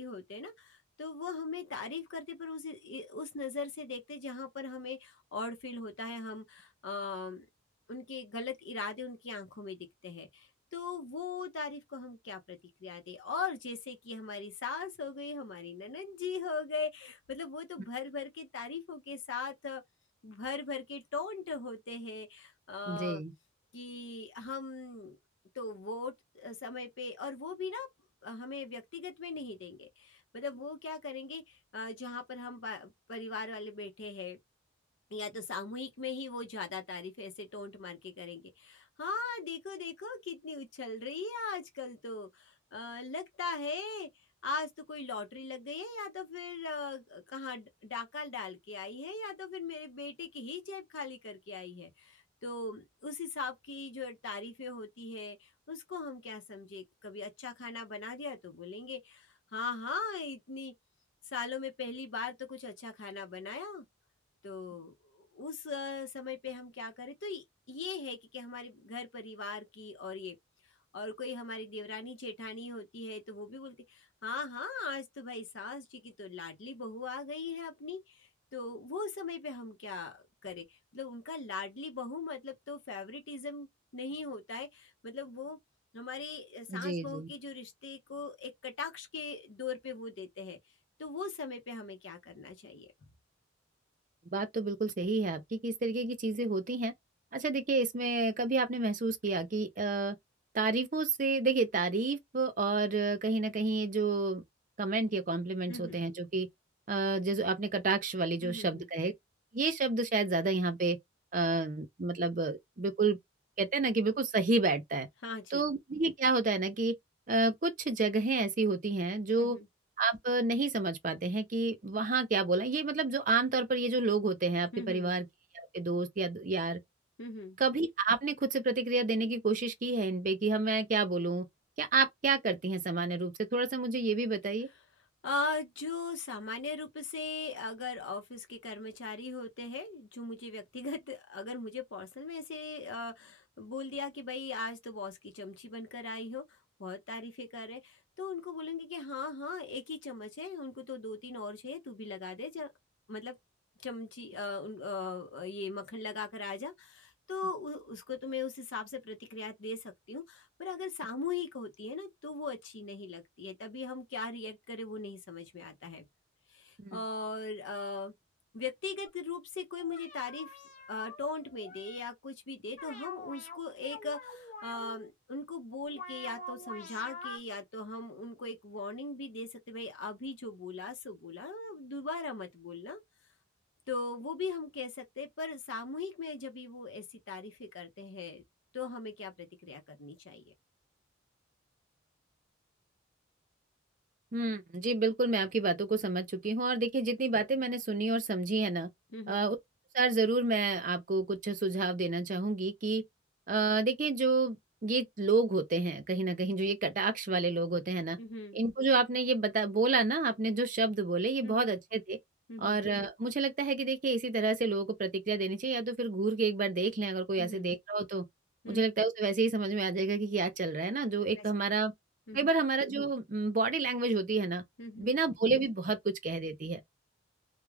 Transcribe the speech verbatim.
होते हैं ना, तो वो हमें तारीफ़ करते पर उस इ उस नज़र से देखते जहाँ पर हमें ऑड फ़ील होता है, हम अ, उनके गलत इरादे उनकी आँखों में दिखते हैं। तो वो तारीफ़ को हम क्या प्रतिक्रिया दें? और जैसे कि हमारी सास हो गई, हमारी ननद जी हो गए, मतलब वो तो भर-भर के तारीफ़ों के साथ भर-भर के टोंट होते हैं जी। अ, कि हम तो वोट समय पे और वो भी ना हमें व्यक्तिगत में नहीं देंगे। मतलब वो क्या करेंगे अ, जहाँ पर हम प परिवार वाले बैठे हैं या तो सामूहिक में ही वो ज़्यादा तारीफ़ ऐसे टोंट मार के करेंगे। हाँ, देखो, देखो कितनी उछल रही है आजकल तो। अ, लगता है आज तो कोई लॉटरी लग गई है या तो फिर अ, कहाँ ड डाका डाल के आई है या तो फिर मेरे बेटे की ही जेब खाली करके आई है। तो उस हिसाब की जो तारीफ़ें होती है उसको हम क्या समझे? कभी अच्छा खाना बना दिया तो बोलेंगे, "हाँ, हाँ, इतनी सालों में पहली बार तो कुछ अच्छा खाना बनाया।" तो उस अ, समय पे हम क्या करें तो ये है कि, कि हमारे घर परिवार की और ये और कोई हमारी देवरानी जेठानी होती है तो वो भी बोलती हाँ हाँ आज तो भाई सास जी की तो लाडली बहू आ गई है अपनी। तो वो समय पे हम क्या करें, मतलब उनका लाडली बहू मतलब तो फेवरेटिज्म नहीं होता है, मतलब वो हमारे जी, सास बहू जी। के जो रिश्ते को एक कटाक्ष के दौर पे वो देते हैं। तो वो समय पे हमें क्या करना चाहिए? बात तो बिल्कुल सही है आपकी कि इस तरीके की चीज़ें होती हैं। अच्छा देखिए इसमें कभी आपने महसूस किया कि अ, तारीफ़ों से देखिए तारीफ़ और कहीं न कहीं जो कमेंट या कॉम्प्लीमेंट्स हम्म होते हैं जो कि अ, जैसे आपने कटाक्ष वाली जो हम्म शब्द कहे, ये शब्द शायद ज़्यादा यहाँ पे अ, मतलब बिल्कुल कहते हैं ना कि बिल्कुल सही बैठता है। हाँ जी। तो देखिए क्या होता है ना कि अ, कुछ जगहें ऐसी होती हैं जो हम्म आप नहीं समझ पाते हैं कि वहाँ क्या बोला। ये मतलब जो आम तौर पर ये जो लोग होते हैं आपके हम्म परिवार के या आपके दोस्त या द यार, हम्म कभी आपने खुद से प्रतिक्रिया देने की कोशिश की है इन पे कि हाँ, मैं क्या बोलूँ? क्या आप क्या करती हैं सामान्य रूप से? थोड़ा-सा मुझे ये भी बताइए। अ, जो सामान्य रूप से अगर ऑफिस के कर्मचारी होते हैं जो मुझे व्यक्तिगत अगर मुझे पर्सनल में ऐसे अ, बोल दिया कि भाई आज तो बॉस की चमची बनकर आई हो, बहुत तारीफें कर रहे, तो उनको बोलेंगे कि हाँ हाँ एक ही चम्मच है, उनको तो दो तीन और चाहिए, तू भी लगा दे जा, मतलब चमची अ, उन, अ, ये मक्खन लगा कर आ जा। तो उ उसको तो मैं उस हिसाब से प्रतिक्रिया दे सकती हूँ, पर अगर सामूहिक होती है ना, तो वो अच्छी नहीं लगती है, तभी हम क्या रिएक्ट करें वो नहीं समझ में आता है। हुँ। और अ, व्यक्तिगत रूप से कोई मुझे तारीफ़ अ, टोंट में दे या कुछ भी दे, तो हम उसको एक अ, उनको बोल के या तो समझा के या तो हम उनको एक वार्निंग भी दे सकते, भाई अभी जो बोला सो बोला, दोबारा मत बोलना। तो वो भी हम कह सकते हैं, पर सामूहिक में जब भी वो ऐसी तारीफ़ें करते हैं, तो हमें क्या प्रतिक्रिया करनी चाहिए? हुँ, जी, बिल्कुल, मैं आपकी बातों को समझ चुकी हूँ और देखिए जितनी बातें मैंने सुनी और समझी हैं ना हुँ, हुँ। अ, उस अनुसार ज़रूर मैं आपको कुछ सुझाव देना चाहूँगी कि अ, देखिए जो ये लोग होते हैं कहीं न कहीं जो ये कटाक्ष वाले लोग होते हैं ना, हुँ, हुँ। इनको जो आपने ये बता बोला ना, आपने जो शब्द बोले ये हुँ, बहुत हुँ। अच्छे थे हुँ, हुँ। और अ, मुझे लगता है कि देखिए इसी तरह से लोगों को प्रतिक्रिया देनी चाहिए या तो फिर घूर के एक बार देख लें अगर कोई हुँ, ऐसे हुँ। देख रहा हो तो, मुझे हुँ, लगता है उसे वैसे ही समझ में आ जाएगा कि क्या चल रहा है ना, जो एक अच्छा। हमारा हुँ, कई हुँ। बार हमारा जो उम, बॉडी लैंग्वेज होती है ना, हुँ, हुँ। बिना बोले भी बहुत कुछ कह देती है।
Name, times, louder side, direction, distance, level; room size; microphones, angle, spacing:
voice 1, 0.0-7.5 7.9-19.8 20.2-23.2 23.7-25.2 25.6-27.9 28.2-34.4 35.1-44.1 44.4-60.7 61.3-63.8 64.4-70.4 70.9-80.6 80.9-83.7 83.9-85.6 85.9-90.6 91.0-92.9 105.7-106.0 108.4-108.9 115.2-115.7 119.4-119.7 124.7-125.2 127.2-127.6 135.2-146.4 146.8-152.7 153.1-153.4 153.8-166.1 166.5-168.1 168.5-170.5 170.9-183.0 183.9-188.4 188.7-190.5 199.1-199.5 208.2-208.6 211.4-211.7 212.5-212.8 217.4-217.7 218.6-218.8 221.4-221.5 222.3-222.5 224.8-225.1, left 4 dB, 75° left, 0.6 m, -40 dB
voice 2, 22.9-23.3 86.7-87.3 94.3-96.9 97.3-100.1 100.5-104.4 104.8-106.5 106.9-109.1 109.5-111.0 111.3-113.2 113.6-115.1 115.5-116.9 117.3-119.6 120.0-125.3 125.5-126.8 127.6-131.5 131.8-134.7 166.8-167.0 194.3-198.9 199.3-199.6 199.9-203.0 203.5-204.6 204.8-208.2 208.5-212.2 212.6-218.2 218.7-221.9 222.3-224.6 225.0-226.8, right 3 dB, 40° right, 0.5 m, -30 dB
sound 1, 169.1-169.2 169.8-172.1 172.8-173.6 173.8-175.1 175.9-177.4, left 3 dB, 40° left, 0.5 m, -46 dB
2.3 x 2.1 x 3.2 m
head